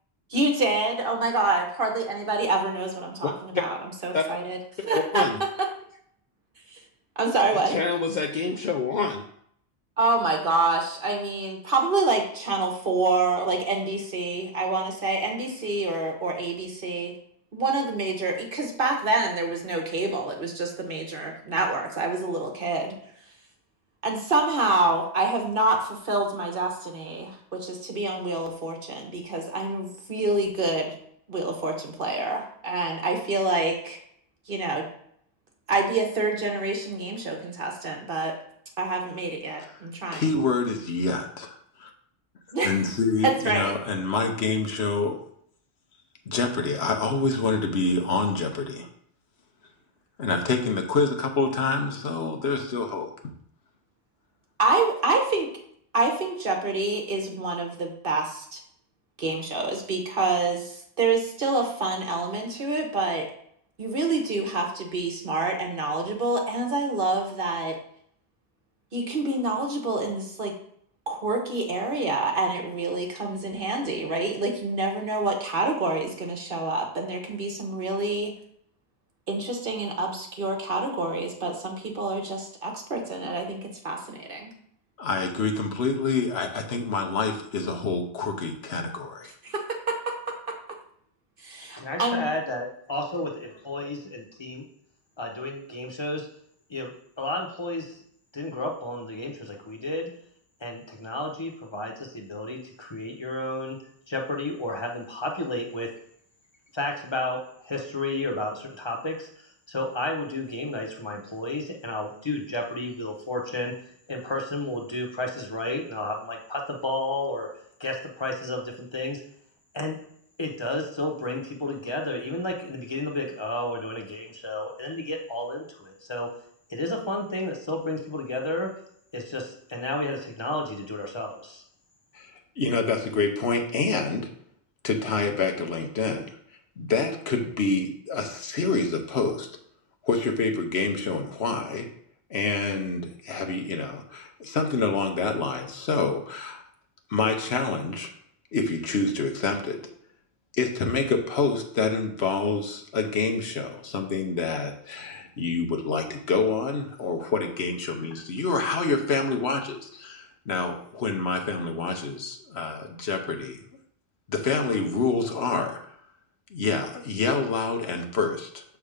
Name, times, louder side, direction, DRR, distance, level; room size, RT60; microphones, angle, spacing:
voice 1, 0.3-3.8 4.0-4.6 4.8-5.2 6.7-6.8 7.2-7.8 10.0-17.1 17.5-22.9 24.0-31.0 31.3-34.0 34.5-34.8 35.7-38.3 38.8-40.2 42.5-42.7 43.2-43.7 54.6-55.5 55.9-58.6 59.2-63.2 63.8-67.8 68.9-70.5 71.1-78.3 79.3-84.5 89.4-90.1 90.5-90.6 91.4-92.2, right 2 dB, 55° right, 2 dB, 1.3 m, -27 dB
voice 2, 4.9-5.4 7.7-9.2, left 4 dB, 55° left, 3 dB, 0.6 m, -26 dB
voice 3, 40.1-41.9 42.6-45.2 46.3-48.9 50.2-53.1 85.0-89.3 132.1-132.3 132.6-134.3 134.8-136.3 136.8-139.5 140.0-141.9 142.3-146.6 147.1-148.1 148.5-149.8 150.6-163.6 164.3-165.8 166.5-168.6, left 4 dB, 80° left, 4 dB, 1.1 m, -27 dB
voice 4, 91.8-94.6 95.2-96.3 96.7-98.0 98.3-100.1 100.6-103.8 104.1-105.9 106.7-109.3 109.7-113.7 114.1-117.5 117.8-119.2 119.7-120.0 120.4-126.3 126.7-128.7 129.1-131.6, left 2 dB, 25° left, 0 dB, 1.0 m, -31 dB
6.8 x 3.5 x 5.0 m, 0.65 s
omnidirectional pair, 1.1 m